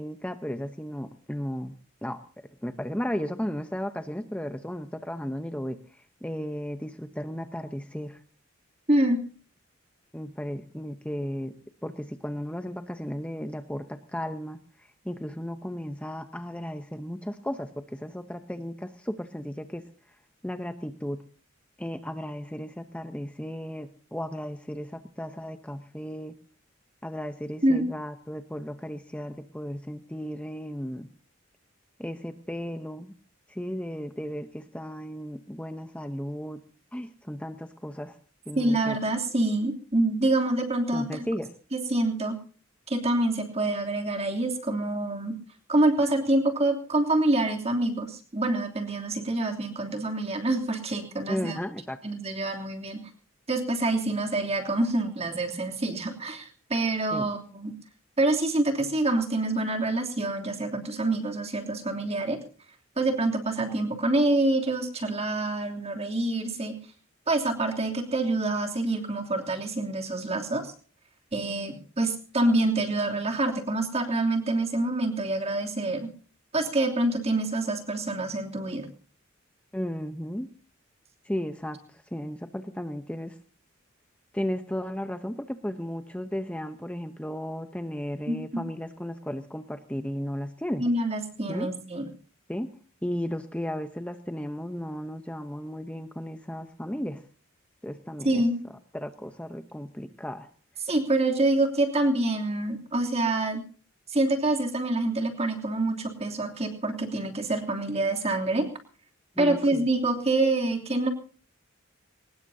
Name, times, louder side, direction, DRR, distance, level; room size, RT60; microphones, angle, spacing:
voice 1, 0.0-1.7 2.0-2.2 2.6-8.2 10.1-11.5 11.8-19.8 20.4-21.2 21.8-26.3 27.0-31.1 32.0-33.1 33.5-36.6 36.9-38.2 38.5-39.0 40.9-41.5 51.3-52.0 57.1-57.3 79.7-80.5 81.2-83.4 84.3-90.8 91.5-91.7 92.5-92.7 93.0-97.2 97.8-98.4 98.9-100.5 109.4-109.8, equal, 5° left, 7 dB, 0.8 m, -35 dB
voice 2, 8.9-9.2 27.6-27.8 38.6-41.2 41.7-42.4 42.9-45.4 45.7-51.6 52.0-53.0 53.5-57.7 58.2-62.4 63.0-66.8 67.3-70.7 71.3-76.1 76.5-78.9 88.3-88.4 90.8-92.1 98.2-98.6 100.9-103.6 104.1-108.7 109.4-111.1, right 2 dB, 30° right, 2 dB, 3.0 m, -26 dB
23.5 x 20.0 x 2.8 m, 0.41 s
head